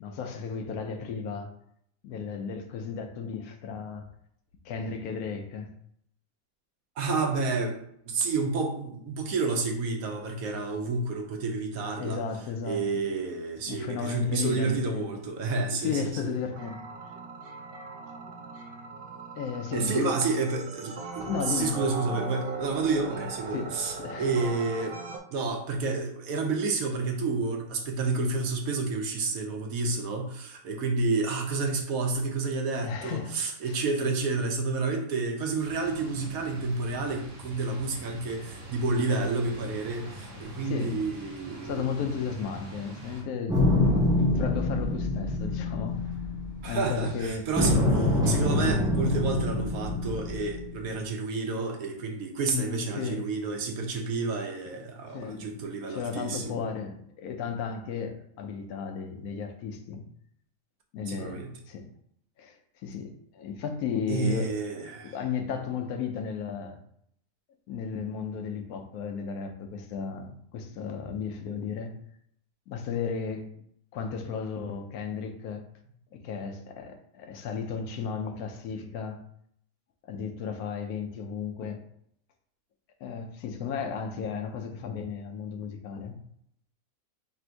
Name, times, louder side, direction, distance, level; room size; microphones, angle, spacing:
voice 1, 0.0-1.5 2.0-4.1 4.6-5.7 12.0-12.8 13.6-15.1 15.8-16.8 19.4-20.2 21.3-21.8 23.5-23.7 24.0-24.3 32.8-33.4 33.6-33.8 40.6-41.0 41.6-43.6 44.3-46.1 46.6-47.5 52.5-53.3 55.1-55.5 55.9-60.0 60.9-61.9 62.4-62.6 62.8-64.5 65.0-66.8 67.7-72.0 72.7-73.5 73.9-75.6 76.1-79.2 80.1-81.8 83.0-86.2, left 6 dB, 90° left, 1.1 m, -34 dB
voice 2, 7.0-7.8 8.0-12.2 12.6-16.4 19.7-25.0 25.3-41.9 46.6-56.6 61.1-61.6 64.1-65.2, right 3 dB, 75° right, 1.2 m, -30 dB
sound 1, 16.5-25.2, right 4 dB, 60° right, 0.6 m, -39 dB
sound 2, 35.6-43.2, right 1 dB, 45° right, 1.3 m, -44 dB
Metal Sheet Bang, 43.5-47.1 47.6-50.9, left 2 dB, 5° right, 0.5 m, -25 dB
3.4 x 2.5 x 4.4 m
omnidirectional pair, 1.5 m